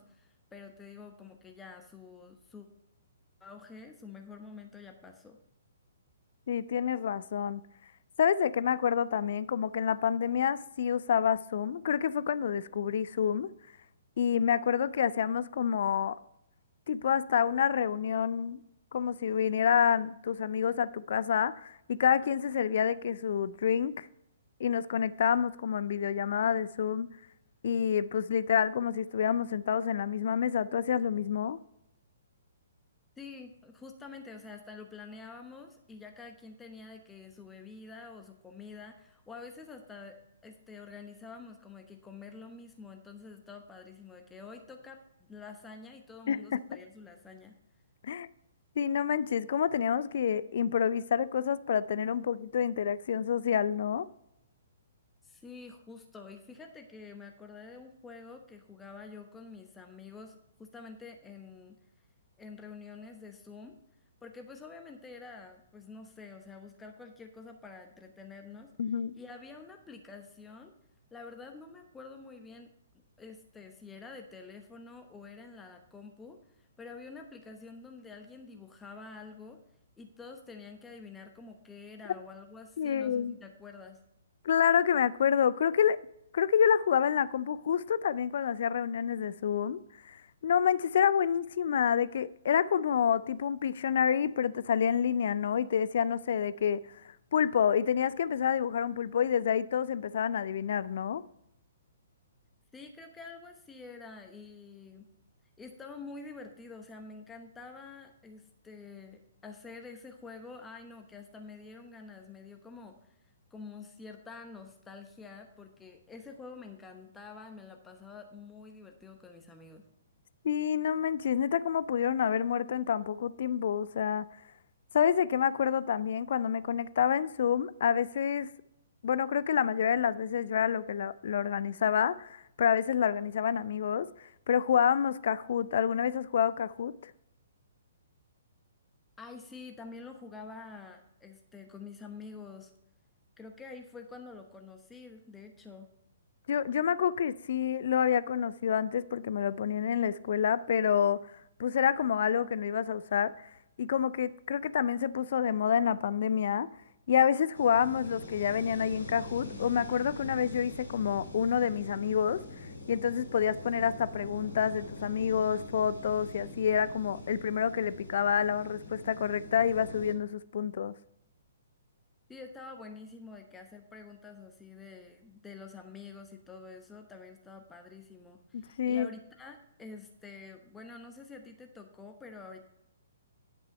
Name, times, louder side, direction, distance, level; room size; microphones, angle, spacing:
voice 1, 0.0-2.7 3.4-5.4 33.2-40.2 40.4-47.5 55.2-61.8 62.4-63.8 64.2-68.7 69.1-70.7 71.1-72.7 73.2-79.6 80.0-84.0 102.7-105.1 105.6-113.1 113.5-119.8 139.2-142.7 143.4-145.9 172.3-182.6, left 4 dB, 10° left, 1.0 m, -48 dB
voice 2, 6.5-7.6 8.2-13.5 14.2-16.2 16.9-18.6 18.9-24.1 24.6-27.1 27.6-31.6 46.3-46.6 48.0-48.3 48.8-54.1 68.8-69.1 82.8-83.3 84.4-86.0 86.3-89.8 90.1-96.8 97.3-101.2 120.4-124.2 124.9-128.5 129.0-134.1 134.5-137.1 146.5-151.2 151.6-153.5 153.8-156.7 157.1-162.4 162.9-170.9 178.5-179.1, left 8 dB, 55° left, 0.4 m, -28 dB
sound 1, 157.5-170.1, left 2 dB, 75° left, 2.2 m, -44 dB
10.5 x 6.1 x 5.3 m
figure-of-eight pair, 125°, 0 cm